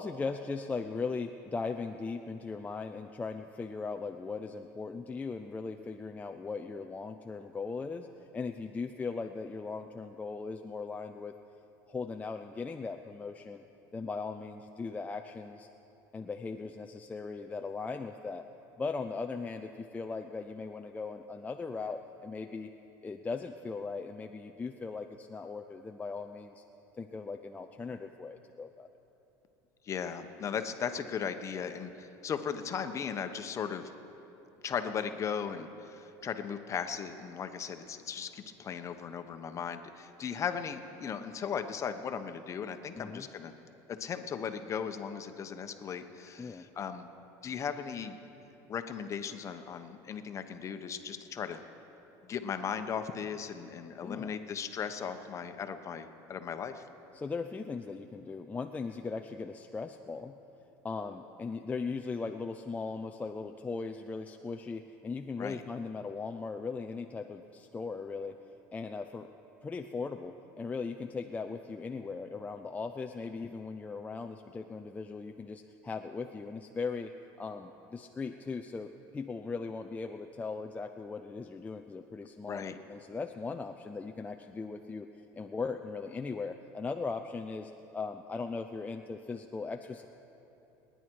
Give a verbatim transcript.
I suggest just like really diving deep into your mind and trying to figure out like what is important to you and really figuring out what your long-term goal is. And if you do feel like that your long-term goal is more aligned with holding out and getting that promotion, then by all means do the actions and behaviors necessary that align with that. But on the other hand, if you feel like that you may want to go in another route and maybe it doesn't feel right and maybe you do feel like it's not worth it, then by all means think of like an alternative way to go about it. Yeah, no, that's that's a good idea. And so for the time being, I've just sort of tried to let it go and tried to move past it. And like I said, it's, it just keeps playing over and over in my mind. Do you have any, you know, until I decide what I'm going to do, and I think I'm just going to attempt to let it go as long as it doesn't escalate. Yeah. Um, do you have any recommendations on, on anything I can do to just to try to get my mind off this and, and eliminate this stress off my out of my out of my life? So there are a few things that you can do. One thing is you could actually get a stress ball. Um, and they're usually like little small, almost like little toys, really squishy. And you can really Right. find them at a Walmart, really any type of store, really. And uh, for pretty affordable. And really you can take that with you anywhere, around the office, maybe even when you're around this particular individual, you can just have it with you. And it's very um, discreet too, so people really won't be able to tell exactly what it is you're doing because they're pretty small and Right. everything. So that's one option that you can actually do with you and work and really anywhere. Another option is, um, I don't know if you're into physical exercise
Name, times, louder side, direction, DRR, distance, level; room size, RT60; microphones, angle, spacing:
voice 1, 0.0-8.1 8.3-11.3 11.9-13.6 13.9-15.7 16.1-18.5 18.8-22.7 23.0-26.6 27.0-28.9 42.9-43.3 46.4-46.7 54.0-54.4 57.1-60.4 60.8-68.4 68.7-69.3 69.6-77.1 77.4-85.1 85.3-90.1, left 4 dB, 15° left, 5 dB, 0.6 m, -38 dB
voice 2, 29.8-33.9 34.6-43.5 43.9-47.1 47.4-48.2 48.7-51.6 52.2-56.8 65.4-65.6 82.5-82.8, left 7 dB, 35° left, 8 dB, 1.1 m, -37 dB
29.5 x 10.5 x 4.7 m, 2.9 s
supercardioid pair, 110°, 8 cm